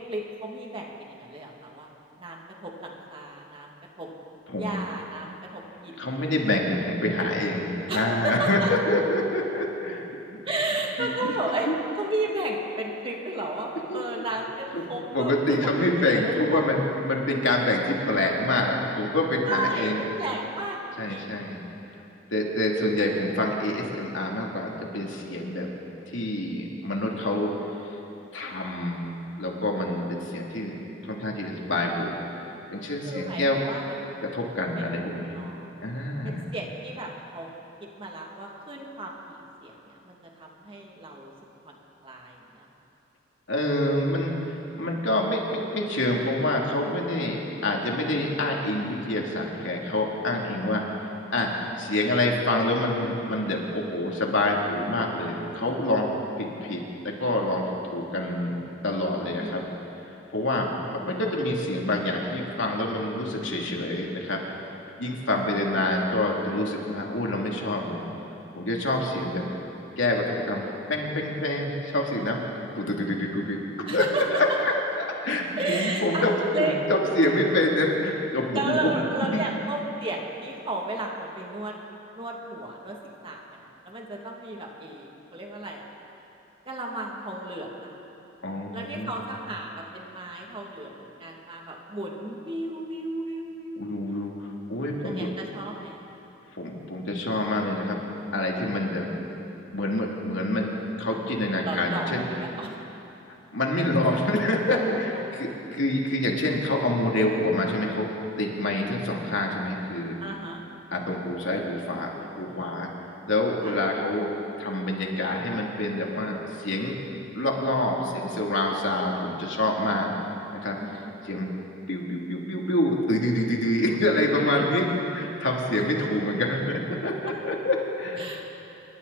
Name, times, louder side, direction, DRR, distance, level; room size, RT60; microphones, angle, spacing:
voice 1, 0.0-1.9 2.2-3.7 4.0-4.1 4.6-6.3 7.9-8.7 10.4-11.7 12.0-15.7 16.0-16.6 19.5-21.5 33.0-34.2 34.8-34.9 35.3-35.8 36.2-37.6 38.0-41.3 41.7-41.8 42.0-42.7 59.4-59.7 69.3-69.7 73.9-74.3 75.6-76.3 76.5-76.8 78.5-81.8 82.1-83.4 83.8-85.9 86.7-87.9 88.7-94.1 95.0-96.0 101.6-102.8 110.2-110.6 113.6-113.7 120.8-121.1 128.2-128.4, right 2 dB, 30° right, -1 dB, 2.5 m, -33 dB
voice 2, 6.0-10.1 11.0-11.3 11.6-11.7 13.9-14.2 14.7-20.0 21.0-21.6 22.3-25.7 26.1-27.5 28.3-30.8 31.1-32.1 32.7-33.6 34.2-35.4 35.8-36.5 43.5-50.9 51.3-51.5 51.8-56.1 56.4-58.5 58.8-59.6 60.3-64.4 65.0-68.0 68.5-69.5 70.0-72.4 72.7-73.6 73.9-74.0 74.3-74.7 75.0-79.0 79.3-79.4 88.4-89.1 93.8-94.3 94.7-95.3 96.6-98.0 98.3-99.1 99.7-102.3 103.5-108.1 108.4-110.2 110.9-112.1 112.3-112.9 113.3-114.3 114.6-117.0 117.3-120.1 120.6-120.8 121.2-121.5 121.9-128.2, left 1 dB, 75° left, -1 dB, 3.0 m, -26 dB
27.0 x 24.0 x 4.2 m, 2.9 s
head